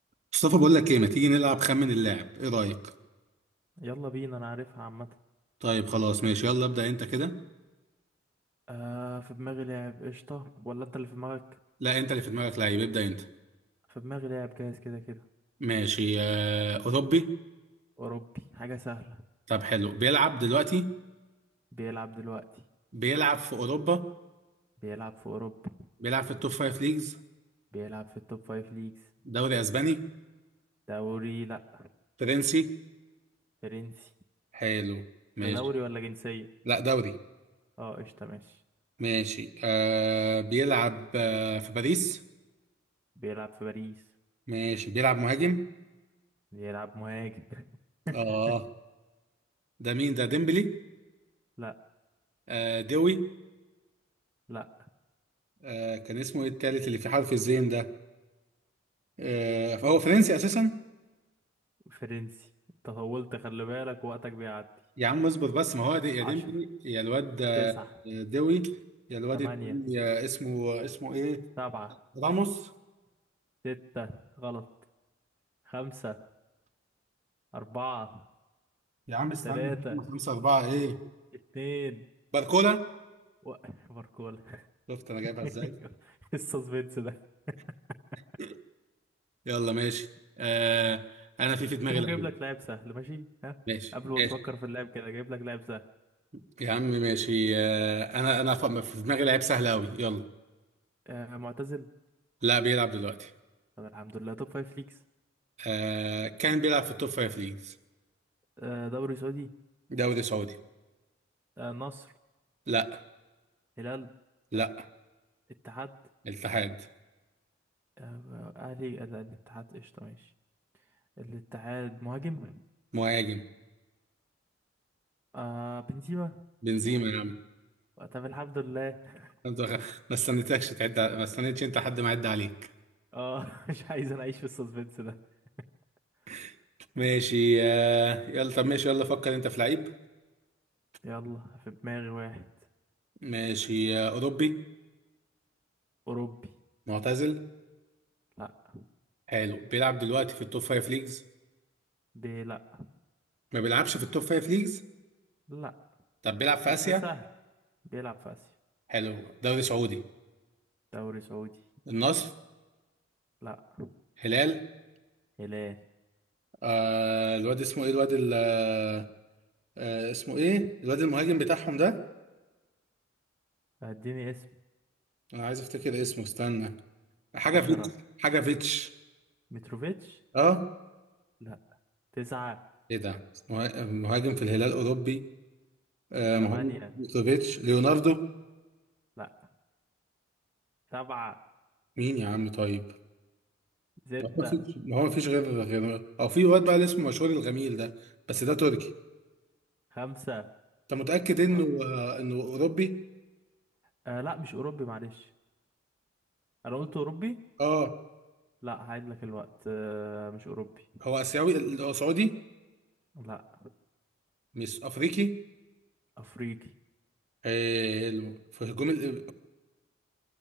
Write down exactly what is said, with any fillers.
مصطفى، بقول لك ايه، ما تيجي نلعب خمن اللاعب؟ ايه رايك؟ يلا بينا، انا عارفها عامة. طيب خلاص ماشي، يلا ابدا انت كده. آه في دماغي لاعب قشطة، ولا انت اللي في دماغك؟ لا، انت اللي في دماغك لعيب، ابدا انت. في دماغي لاعب جاهز كده كده. ماشي. آه، اوروبي؟ اوروبي، حاجة سهلة. طب حلو، بيلعب دلوقتي؟ بيلعب دلوقتي. بيلعب في اوروبا؟ بيلعب في اوروبا. بيلعب في التوب فايف ليجز؟ بيلعب في التوب فايف ليجز. دوري اسباني؟ دوري لا. فرنسي؟ فرنسي. حلو. ده ماشي. دوري ولا جنسية؟ لا، دوري. اه قشطة ماشي. ماشي. آه بيلعب آه في باريس؟ بيلعب في باريس. ماشي، بيلعب مهاجم؟ بيلعب مهاجم. اه. ده مين ده، ديمبلي؟ لا. آه دوي؟ لا. آه كان اسمه ايه التالت اللي في حرف الزين ده؟ آه فهو فرنسي اساسا؟ فرنسي. انت طولت، خلي بالك وقتك بيعدي. يا عم اصبر بس، ما هو دي يا عشرة. ديمبلي يا الواد آه، تسعة. دوي، يا الواد تمانية. التاني آه، اسمه اسمه ايه؟ سبعة. راموس. ستة. غلط. خمسة. أربعة. يا عم استنى، تلاتة. خمسة أربعة إيه؟ اتنين. باركولا. و... باركولا. شفت أنا جايبها إزاي؟ السسبنس ده. يلا ماشي. آه أنا في في دماغي شوف، جايب لك لعيب. لاعب سهل ماشي ها. ماشي قبل ما ماشي. تفكر في اللاعب كده جايب لك لاعب سهل. يا عم ماشي. آه أنا أنا ف- في دماغي لعيب سهل أوي، يلا. آه معتزل. لا، بيلعب دلوقتي. طب الحمد لله، توب فايف ليكس. آه كان بيلعب في التوب فايف ليجز. آه دوري سعودي. دوري سعودي. آه نصر. لا. هلال. لا. اتحاد. الاتحاد. آه أهلي. آه، الاتحاد قشطة ماشي. الاتحاد مهاجم. مهاجم. آه بنزيما. بنزيما يا عم. طب الحمد لله. انت ما استنيتكش تعد، ما استنيتش انت حد ما عد عليك. اه مش عايز انا اعيش في السسبنس ده. ماشي. آه، يلا طب ماشي، يلا فكر انت في لعيب. يلا في دماغي واحد. ماشي. آه، اوروبي؟ اوروبي. معتزل؟ لا. حلو، بيلعب دلوقتي في التوب فايف ليجز؟ دي لا. ما بيلعبش في التوب فايف ليجز؟ لا. طب بيلعب في بس اسيا؟ سهل. بيلعب في اسيا. حلو، دوري سعودي؟ دوري سعودي. النصر؟ لا. هلال؟ هلال. آه الواد اسمه ايه، الواد ال آه اسمه ايه الواد المهاجم بتاعهم ده؟ اديني اسم. انا عايز افتكر اسمه، استنى. حاجه فيتش. عشرة. حاجه فيتش. متروفيتش. اه. لا. تسعة. ايه ده، مه- مهاجم في الهلال اوروبي؟ آه مهاجم تمانية. ميتروفيتش، ليوناردو؟ لا. سبعة. مين يا عم طيب؟ ما هو ستة. مفيش ما هو مفيش غير غير او في واد بقى اللي اسمه مشهور الغميل ده، بس ده تركي. خمسة. انت متأكد انه آه انه اوروبي؟ آه لا مش اوروبي معلش. انا قلت اوروبي. اه. لا هعيد لك الوقت، آه مش اوروبي. هو اسيوي، هو سعودي؟ لا. مش افريقي؟ افريقي. حلو، في هجوم ال-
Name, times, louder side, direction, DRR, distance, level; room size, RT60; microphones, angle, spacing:
voice 1, 0.3-2.8 5.6-7.4 11.8-13.2 15.6-17.3 19.5-20.9 22.9-24.0 26.0-27.1 29.3-30.0 32.2-32.7 34.5-35.0 35.4-35.6 36.7-37.1 39.0-42.2 44.5-45.6 48.1-48.6 49.8-50.7 52.5-53.2 55.6-57.9 59.2-60.7 65.0-67.7 68.1-68.7 69.1-71.4 72.2-72.6 79.1-80.9 82.3-82.8 84.9-85.7 88.4-88.5 89.5-90.1 90.4-91.0 91.4-92.1 93.7-94.3 96.6-100.2 102.4-103.3 105.6-107.7 109.9-110.6 112.7-113.0 114.5-114.7 116.3-116.8 122.9-123.4 126.6-127.3 129.4-132.5 136.3-136.5 137.0-139.9 143.2-144.6 146.9-147.4 149.3-151.2 153.5-154.8 156.2-157.0 158.9-160.0 161.9-162.3 164.2-164.6 166.6-169.0 169.8-172.0 175.3-176.7 177.3-177.8 178.2-178.9 180.3-180.6 182.9-183.2 183.5-185.2 186.1-188.2 192.0-192.8 194.2-197.9 198.3-198.9 200.9-202.9 207.6-207.9 211.0-212.3 214.5-215.3 217.4-219.3, right 3 dB, 40° right, 8 dB, 0.8 m, -27 dB
voice 2, 3.8-5.1 8.7-11.5 13.9-15.2 18.0-19.2 21.7-22.6 24.8-25.7 27.7-29.1 30.9-31.9 33.6-34.1 35.4-36.5 37.8-38.6 43.2-44.0 46.5-47.6 48.1-48.5 51.6-51.8 54.5-54.7 61.9-62.5 62.8-64.7 66.2-66.5 67.6-67.9 69.3-69.8 71.6-71.9 73.6-74.7 75.7-76.3 77.5-78.2 79.4-80.0 81.5-82.1 83.4-84.7 85.4-87.2 87.5-87.6 91.9-93.6 93.9-95.9 101.1-101.9 103.8-105.0 108.6-109.5 111.6-112.1 113.8-114.1 115.6-116.0 118.0-120.3 121.2-122.6 125.3-126.4 126.8-127.2 128.0-129.3 133.1-135.2 141.0-142.5 146.1-146.4 148.4-148.8 152.1-152.9 155.5-155.8 156.7-157.2 157.8-158.5 160.9-161.6 163.4-163.9 165.4-165.8 173.8-174.5 177.5-177.9 179.5-180.2 181.4-181.6 182.2-182.7 186.4-186.9 189.2-189.3 190.9-191.5 194.1-194.6 199.9-200.6 201.5-201.6 204.0-205.3 206.6-207.4 208.6-210.9 213.1-213.7 216.2-216.7, right 1 dB, 10° right, 1 dB, 0.6 m, -38 dB
23.5 x 14.0 x 8.9 m, 1.2 s
head